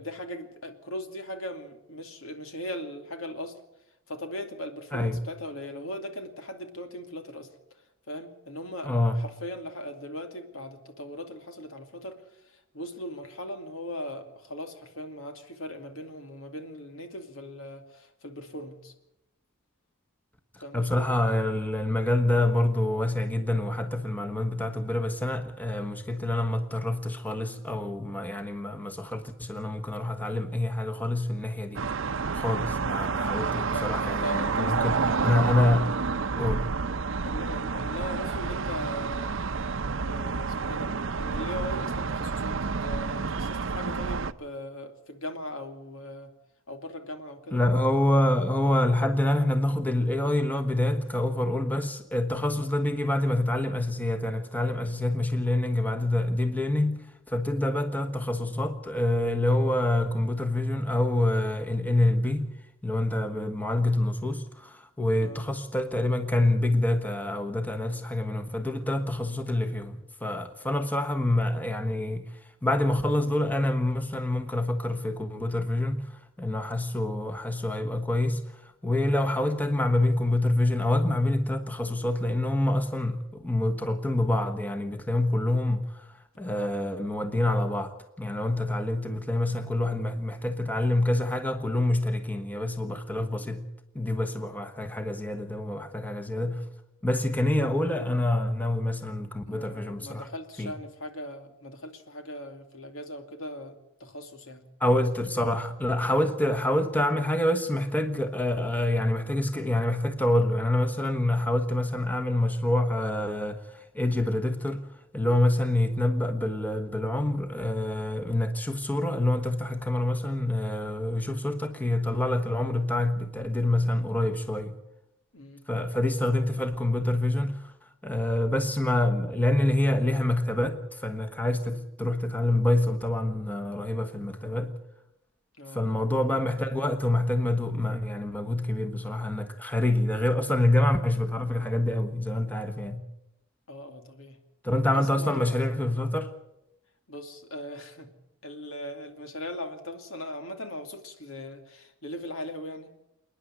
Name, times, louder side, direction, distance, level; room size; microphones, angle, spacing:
voice 1, 0.0-3.6 4.1-7.5 8.1-8.9 9.2-18.9 20.6-21.0 32.6-32.9 33.5-35.2 37.2-39.3 40.1-46.3 46.7-47.6 65.2-65.4 93.4-93.6 99.5-104.6 125.3-125.6 135.6-135.8 143.7-144.4 144.9-145.6 147.1-148.1 148.4-152.9, left 1 dB, 75° left, 2.6 m, -39 dB
voice 2, 8.8-9.2 20.5-31.8 32.3-35.9 36.4-36.7 47.5-62.5 62.8-72.3 72.6-76.1 76.4-78.4 78.8-86.1 86.4-93.7 93.9-96.7 97.0-100.3 100.6-100.7 104.8-114.9 115.1-124.8 125.7-127.7 128.0-134.8 135.7-143.0 144.6-146.3, left 1 dB, 10° left, 1.3 m, -26 dB
sound 1, 31.8-44.3, right 4 dB, 65° right, 0.7 m, -29 dB
28.0 x 10.0 x 9.5 m
head